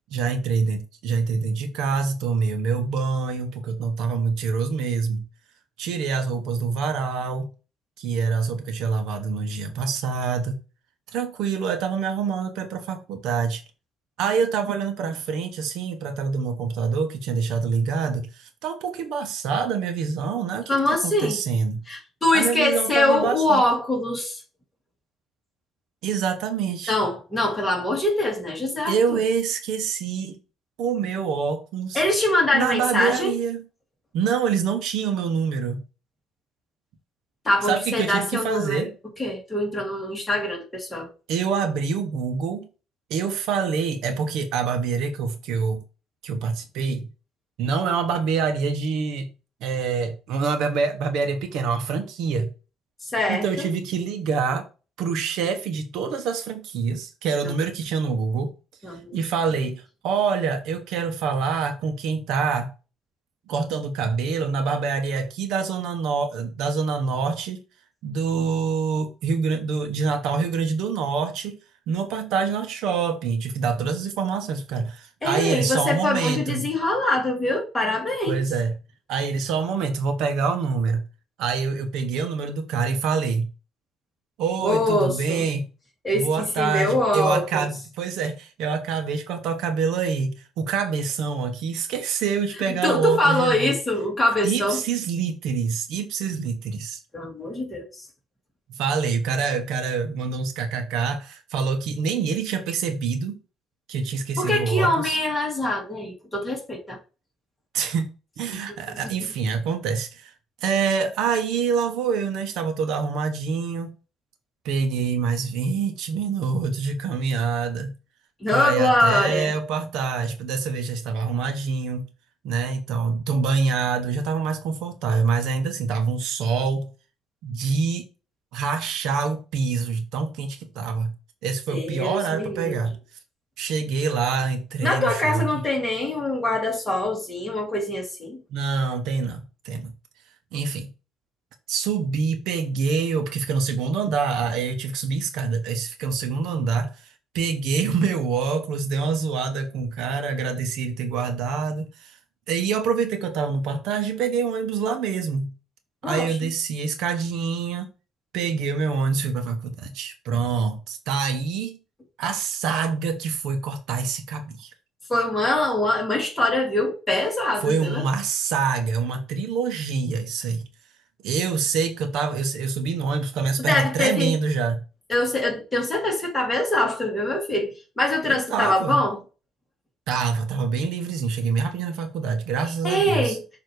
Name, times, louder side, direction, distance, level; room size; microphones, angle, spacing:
voice 1, 0.1-5.2 5.8-7.5 8.0-10.6 11.1-13.6 14.2-21.8 22.3-23.6 26.0-27.0 28.9-30.4 30.8-32.0 32.5-33.6 34.1-35.8 37.7-38.9 41.3-42.7 43.1-45.8 46.2-47.1 47.6-49.3 49.6-52.5 53.3-54.7 55.0-58.5 59.1-62.7 63.5-67.6 68.0-71.6 71.9-76.6 78.3-78.7 79.1-81.0 81.4-83.5 84.4-85.6 86.1-93.7 94.4-97.0 98.7-103.4 103.9-105.2 107.7-110.3 110.6-113.9 114.6-117.9 118.5-122.1 122.4-126.9 127.4-128.1 128.5-131.1 131.4-133.0 133.6-135.4 138.5-139.9 140.5-140.9 141.7-146.9 147.3-152.2 152.5-155.5 156.0-157.9 158.3-161.8 162.2-164.7 167.6-170.6 171.2-174.8 178.2-179.0 180.1-183.4, right 5 dB, 85° right, 1.1 m, -26 dB
voice 2, 20.7-21.4 21.9-24.4 26.9-29.2 31.9-33.3 37.4-38.9 39.2-41.1 53.0-53.7 57.4-57.5 58.8-59.2 75.2-78.4 84.6-85.5 86.0-87.7 92.8-94.8 97.1-98.1 104.4-107.0 108.9-109.3 118.4-119.5 131.7-132.8 134.8-138.4 156.0-156.5 165.1-168.0 173.6-174.3 175.1-179.2 182.8-183.4, left 1 dB, 15° left, 2.1 m, -24 dB
6.8 x 2.9 x 4.7 m
cardioid pair, 140°, 0 cm